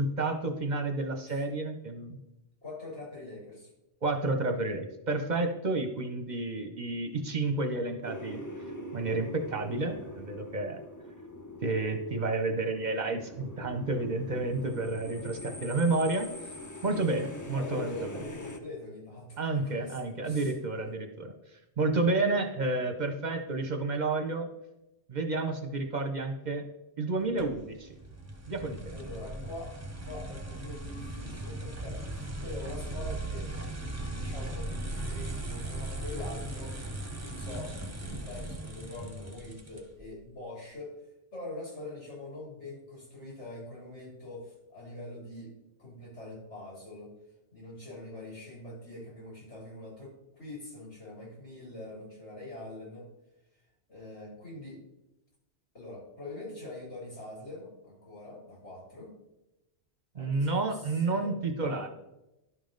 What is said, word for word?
risultato finale della serie? quattro a tre per i Lakers. quattro a tre per i Lakers, perfetto, e quindi i, i cinque li hai elencati in maniera impeccabile. Vedo che ti, ti vai a vedere gli highlights intanto, evidentemente, per rinfrescarti la memoria. Molto bene, molto, molto bene. Anche, anche, addirittura, addirittura. Molto bene, eh, perfetto, liscio come l'olio. Vediamo se ti ricordi anche il duemilaundici. Via con il tempo. Allora, qua, qua è più difficile perché è una squadra che, diciamo, quell'anno ci sono Wade e Bosch, però è una squadra, diciamo, non ben costruita in quel momento a livello di completare il puzzle. Non c'erano i vari Shane Battier che abbiamo citato in un altro quiz, non c'era Mike Miller, non c'era Ray Allen, eh, quindi allora probabilmente c'era Udonis Haslem ancora da quattro, anche se No, non titolare.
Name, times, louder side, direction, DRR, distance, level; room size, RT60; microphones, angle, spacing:
voice 1, 0.0-2.2 4.0-8.4 8.9-10.8 11.6-16.3 16.8-18.1 19.4-21.3 21.8-24.5 25.1-26.6 27.0-27.9 28.5-29.0 60.2-61.9, right 3 dB, 45° right, 6 dB, 0.8 m, -30 dB
voice 2, 2.6-3.7 17.4-20.0 20.2-20.9 28.9-29.7 30.0-33.5 33.8-36.7 37.2-41.0 41.3-45.5 45.8-47.1 47.5-53.1 53.9-54.8 55.7-59.1 60.1-61.9, left 2 dB, 85° left, -3 dB, 3.4 m, -44 dB
sound 1, 8.0-18.6, left 1 dB, 25° left, 0.5 m, -43 dB
sound 2, 27.4-40.1, right 1 dB, 15° right, 0.9 m, -38 dB
11.0 x 5.3 x 3.8 m, 0.95 s
omnidirectional pair, 1.1 m